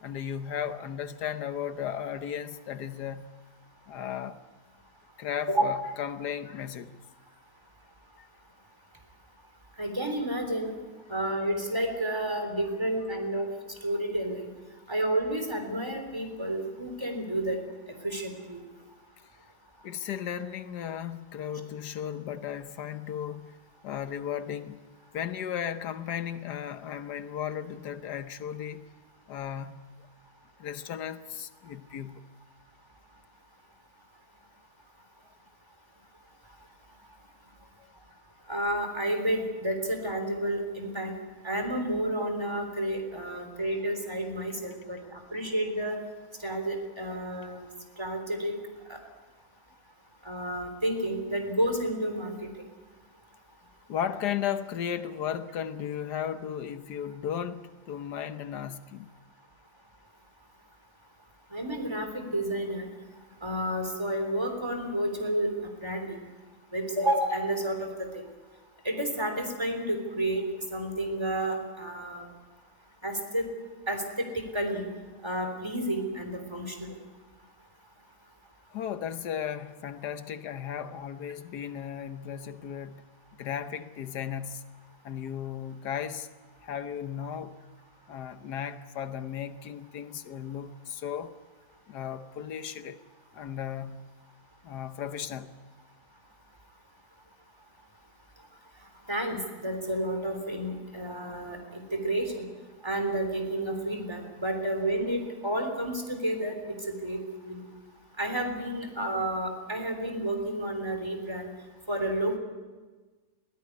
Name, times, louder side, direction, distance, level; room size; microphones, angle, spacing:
voice 1, 0.0-3.3 3.9-4.4 5.2-7.0 8.2-8.3 12.1-12.2 19.8-23.5 23.8-24.8 25.1-28.8 29.3-29.8 30.6-32.2 53.9-59.1 78.7-83.0 83.4-84.7 85.0-86.3 86.6-87.6 88.1-91.3 91.9-93.0 93.3-94.1 94.6-95.5, left 9 dB, 90° left, 1.6 m, -35 dB
voice 2, 9.8-10.7 11.1-13.5 13.8-14.5 14.9-17.6 18.0-18.6 38.5-41.1 41.4-46.0 46.4-47.7 48.0-48.5 48.9-49.0 50.2-52.5 61.5-62.9 63.4-65.5 65.8-66.2 66.7-68.2 68.8-70.4 70.7-72.2 73.0-73.5 73.9-74.9 75.2-77.0 99.1-102.5 102.8-106.6 106.9-107.6 108.2-111.5 111.9-112.4, right 1 dB, 15° right, 3.5 m, -30 dB
21.5 x 16.5 x 9.6 m
omnidirectional pair, 1.7 m